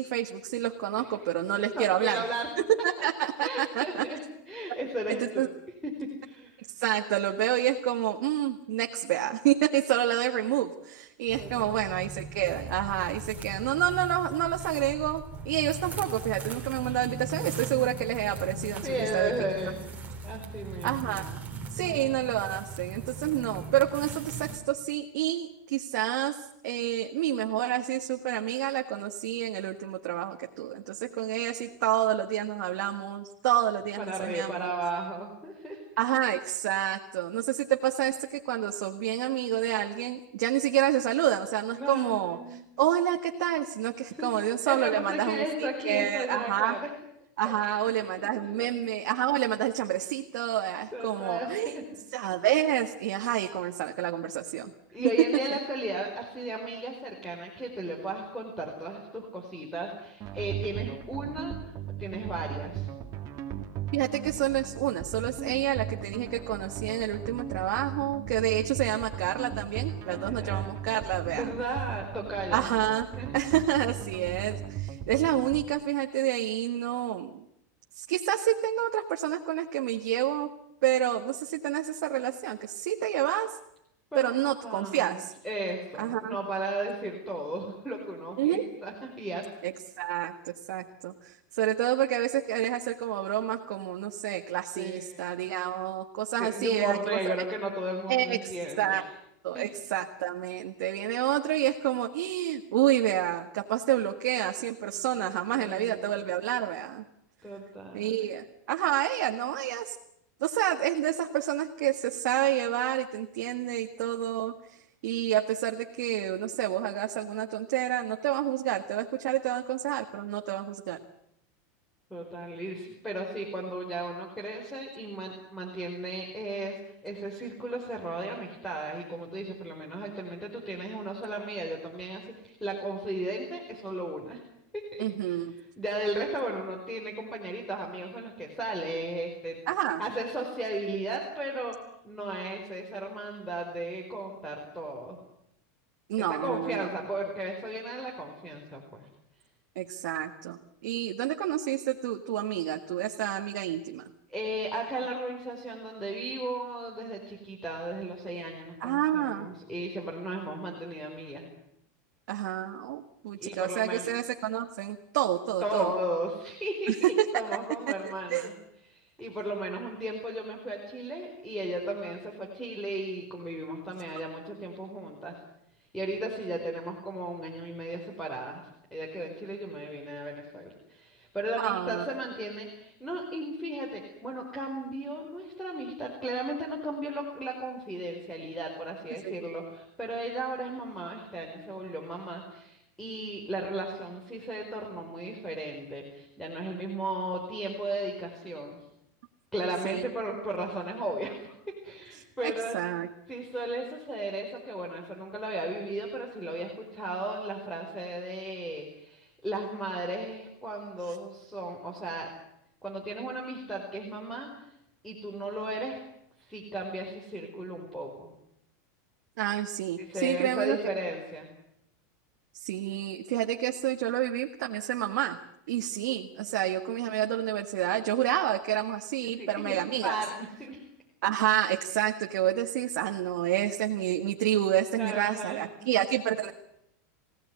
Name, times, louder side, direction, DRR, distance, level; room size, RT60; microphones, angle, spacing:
voice 1, 0.0-2.2 2.8-4.1 5.1-5.5 6.8-19.3 20.8-21.3 21.7-34.7 36.0-46.8 47.4-51.7 52.1-54.7 55.2-55.3 63.9-71.4 72.5-73.1 73.3-77.4 78.0-80.5 80.8-83.5 84.1-85.3 86.0-86.4 88.4-88.6 89.6-97.3 98.1-99.0 99.4-107.0 107.9-110.0 110.4-114.5 115.0-121.0 135.0-135.5 139.7-140.0 146.1-146.9 149.8-154.0 158.8-159.5 162.3-165.9 166.9-167.3 168.0-168.5 181.6-182.0 189.2-189.3 199.8-200.0 202.4-203.1 219.4-220.8 222.6-225.4 225.7-230.2 231.2-236.5, right 13 dB, 75° right, 3 dB, 1.8 m, -29 dB
voice 2, 1.0-1.3 1.6-2.6 3.0-3.1 3.4-4.2 4.5-5.5 5.8-6.5 11.4-11.7 15.9-16.0 18.8-19.9 20.2-21.4 21.8-22.2 34.0-35.8 41.7-42.6 44.2-44.3 44.6-46.9 47.4-48.7 50.9-51.8 54.9-61.6 62.0-62.9 70.1-70.7 71.3-72.6 73.1-73.5 84.1-89.5 94.8-95.4 96.4-99.1 99.5-99.7 104.9-106.1 107.4-108.2 122.1-134.4 134.7-135.4 135.8-139.6 140.0-141.8 142.0-145.2 146.2-149.1 154.3-161.5 163.4-164.1 165.6-168.5 168.9-175.4 175.9-198.8 199.5-202.8 203.3-212.3 212.8-214.7 215.0-216.0 216.4-218.3 220.0-221.5 225.7-225.8 229.4-230.8 235.0-235.9, right 1 dB, 5° left, 2 dB, 4.9 m, -35 dB
sound 1, 11.3-24.6, right 4 dB, 15° right, 3.7 m, -39 dB
sound 2, 60.2-75.6, right 11 dB, 35° right, 2.6 m, -37 dB
25.0 x 17.5 x 9.7 m, 0.79 s
supercardioid pair, 145°, 10 cm